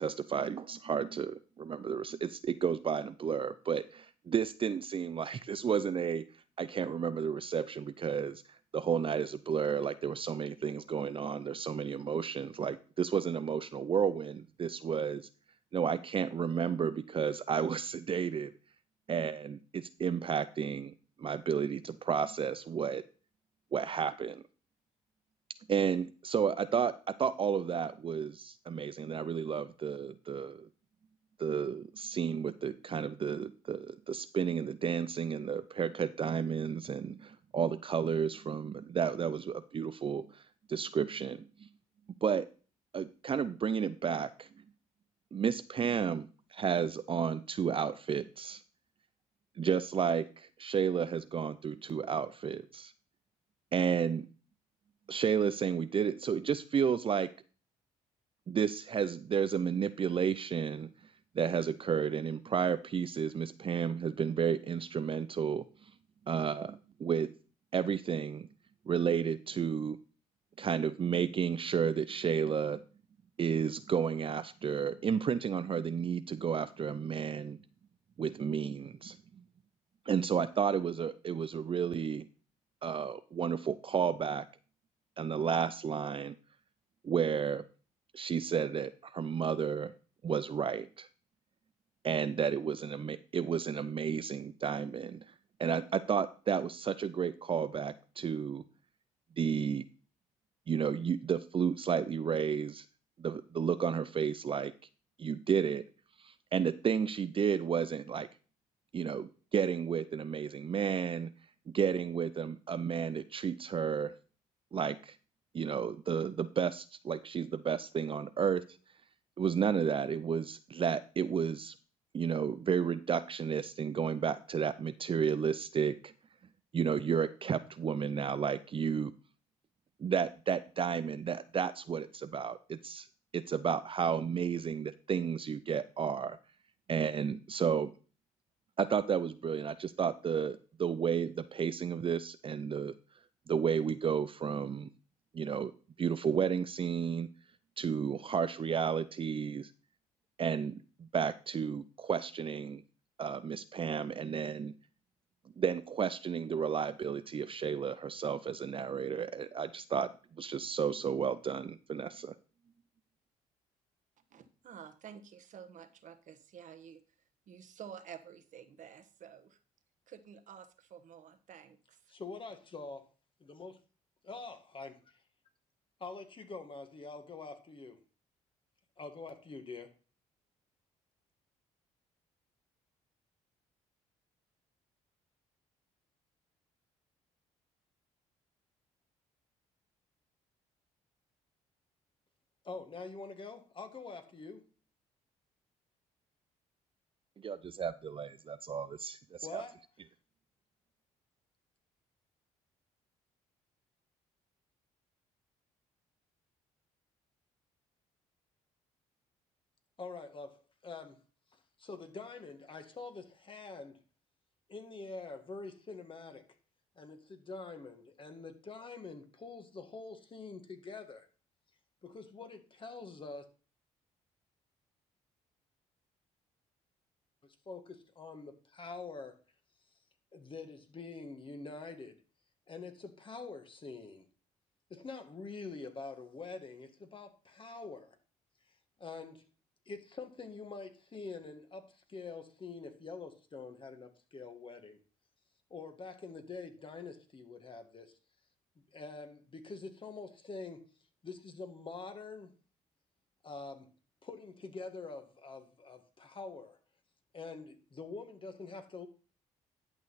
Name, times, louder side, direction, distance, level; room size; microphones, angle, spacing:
voice 1, 0.0-15.3 15.7-18.5 19.1-23.0 23.7-24.4 25.7-30.7 31.4-41.7 42.2-42.5 42.9-44.5 45.3-48.6 49.6-52.9 53.7-54.3 55.1-57.3 58.5-65.9 66.3-67.3 67.7-68.5 68.9-70.0 70.6-72.8 73.4-77.6 78.2-79.4 80.1-82.3 82.8-84.5 85.2-86.4 87.0-87.7 88.1-89.9 90.2-91.1 92.0-95.3 95.6-98.6 99.4-99.9 100.7-102.9 103.2-104.7 105.2-105.8 106.2-108.3 108.9-111.3 111.7-114.2 114.7-115.2 115.5-118.6 119.4-121.7 122.1-126.1 126.7-129.1 130.0-133.1 133.3-136.4 136.9-137.9 138.8-142.9 143.5-144.9 145.3-145.7 146.0-147.3 147.8-149.7 150.4-152.8 153.2-154.7 155.6-160.1 160.4-162.3 197.4-199.6, right 7 dB, 40° right, 0.5 m, -32 dB
voice 2, 164.3-167.0 167.5-169.6 170.1-172.1, right 8 dB, 65° right, 1.3 m, -51 dB
voice 3, 172.1-173.0 173.4-173.8 174.2-175.2 176.0-178.0 179.0-179.9 192.6-194.6 199.4-199.8 210.0-211.2 211.5-214.0 214.7-216.5 217.0-221.3 222.0-223.5 227.4-229.3 230.3-232.2 232.7-234.3 234.9-238.1 239.0-239.4 239.9-245.0 245.7-248.1 248.8-250.8 251.2-252.5 253.4-253.9 254.2-256.8 257.3-259.1, left 4 dB, 35° left, 1.9 m, -46 dB
11.0 x 6.2 x 4.1 m
supercardioid pair, 75°, 14 cm